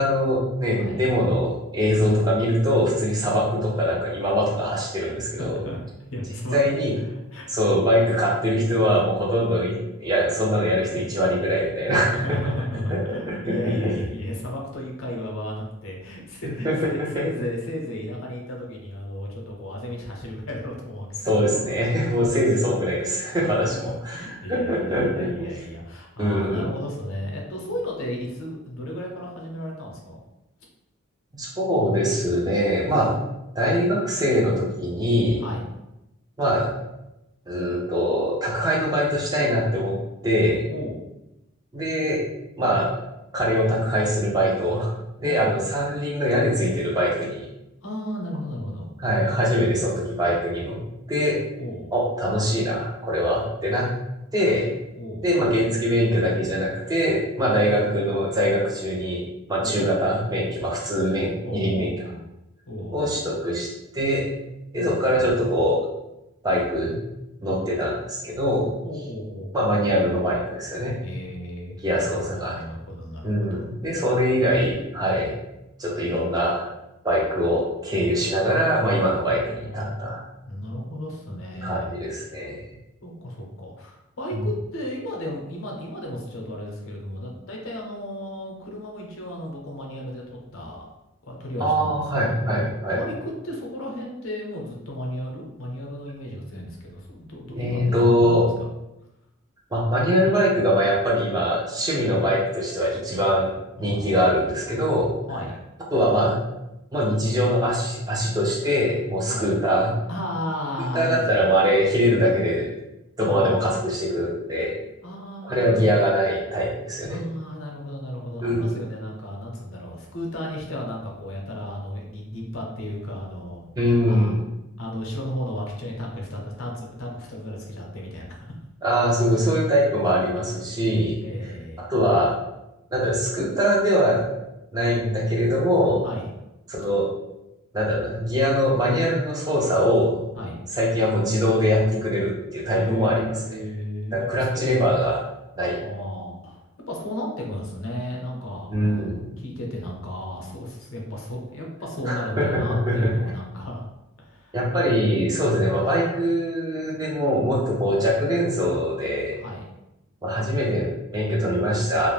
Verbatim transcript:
あのね、デモの映像とか見ると、普通に砂漠とかなんか岩場とか走ってるんですけど、いや、実際に、そう、バイク買ってる人はもうほとんど、いや、そんなのやる人いち割ぐらいみたいな。いやいやいやいや、砂漠という会話はなくて、せ、せ、せいぜい、せいぜい田舎に行った時に、あの、ちょっとこう、あぜ道走るぐらいだろうと思うわけですそうですけど。ね。もうせいぜいそんぐらいです。私も。いやいやいやいやいや。うああ、なるほん。どですね。えっと、そういうのっていつ、どれぐらいから始められたんですか？そうですね。まあ、大学生の時に、はい。まあ、うーんと、宅配のバイトしたいなって思って、おう。で、まあ、カレーを宅配するバイトで、あの、三輪の屋根ついてるバイクに、ああ、なるほど、なるほど。はい、初めてその時バイクに乗って、おう。お、楽しいな、これはってなって、おう。で、まあ、原付免許だけじゃなくて、まあ、大学の在学中に、まあ、中型免許、まあ、普通免、二輪免許おう。を取得して、で、そこからちょっとこう、バイク乗ってたんですけど、おう。おう。おう。まあ、マニュアルのバイクですよね。えギア操作が。なるほど、なるほど。うん。で、それ以来、はい、ちょっといろんなバイクを経由しながら、まあ、今のバイクに至ったなるほどっすね。感じですね。そっかそっか。バイクっうん。て今でも、今、今でもちょっとあれですけれども、だ、大体あのー車も一応あの、僕マニュアルで取った、は取りはしたんああ、はい、ですけど、はい、はい。バイクってそこら辺ってもうずっとマニュアルマニュアルのイメージが強いんですけど、そど、ど、今、えっ今どうなんですと、か？まあ、マニュアルバイクが、まあ、やっぱり今、趣味のバイクとしては一番人気があるんですけど、はい。あとはまあ、まあ日常の足、足として、もうスはい。クーター。スクーああ、ターだったらもうあれ、ひねるだけでどこまでも加速してくるんで、ああ、あれはギアがないタイプですよね。ああ、なるほど、なるほど。ありますようん。ね。なんか、なんつうんだろう。スクーターにしては、なんかこう、やたら、あの、り立派っていうか、あの、うあ、ん。あの、後ろの方の脇っちょにタンクふたつ、タンク、タンクふたつぐらいつけちゃってみたいな。ああ、そう、そういうタイプもありますし、あええ、とは、なんだろう、スクーターではないんだけれども、はい、その、なんだろうな、ギアのマニュアルの操作をはい。最近はもう自動でやってくれるっていうタイプもありますね。だからええ、あ、それ、クラッチレバーがない。ああ、やっぱそうなってくんですね。なんか、うん。聞いてて、なんか、あそう、やっぱそう、やっぱそうなるんだよなっていうのが、なんか、やっぱりそうですね、まあ、バイクでももっとこう若年層で、はい。まあ、初めて免許取りました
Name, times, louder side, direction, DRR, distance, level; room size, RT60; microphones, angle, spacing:
voice 1, 0.0-5.6 6.5-6.9 7.5-12.4 12.9-13.0 13.3-13.9 16.6-17.2 21.2-25.5 26.2-26.8 31.3-33.2 33.5-35.4 36.4-36.7 37.5-40.0 40.2-40.7 41.7-42.2 42.6-42.9 43.3-44.9 45.2-47.4 49.0-50.8 51.1-51.4 51.9-53.9 54.3-54.7 55.2-59.2 59.5-61.9 62.9-63.7 63.9-64.3 64.7-65.8 66.4-67.0 67.4-68.7 69.5-71.0 71.8-72.6 73.2-75.3 75.8-76.7 77.0-80.2 81.6-82.6 84.3-84.4 91.6-93.0 97.6-98.5 99.7-103.5 103.8-105.1 105.9-106.4 106.9-109.9 110.9-112.7 113.2-114.8 115.4-117.2 118.4-118.8 123.8-124.4 128.8-131.2 131.9-132.3 132.9-134.2 134.7-136.0 136.7-137.1 137.7-140.2 140.7-143.2 144.1-145.2 145.6-145.8 148.7-149.3 152.1-153.1 154.5-159.3 160.2-162.1, equal, 20° right, -4 dB, 0.5 m, -22 dB
voice 2, 5.4-5.8 6.1-6.6 7.3-7.6 10.9-11.0 12.2-21.8 23.4-30.2 35.4-35.6 40.7-41.0 45.2-45.9 47.8-48.9 51.5-51.9 55.0-55.3 59.6-59.9 61.4-62.2 62.7-63.3 64.7-65.3 68.8-70.2 71.0-73.6 79.3-80.0 80.5-81.9 83.0-90.9 91.2-93.1 93.4-98.5 103.8-104.1 105.3-105.6 109.3-109.5 110.1-111.4 113.3-113.6 115.0-116.0 117.1-123.7 124.0-124.3 124.8-128.5 131.2-131.8 136.0-136.3 140.4-140.6 142.7-144.6 145.8-153.9 154.2-154.6 155.7-155.9 159.3-159.7, left 1 dB, 70° left, 0 dB, 0.7 m, -34 dB
2.5 x 2.0 x 3.2 m, 0.91 s
head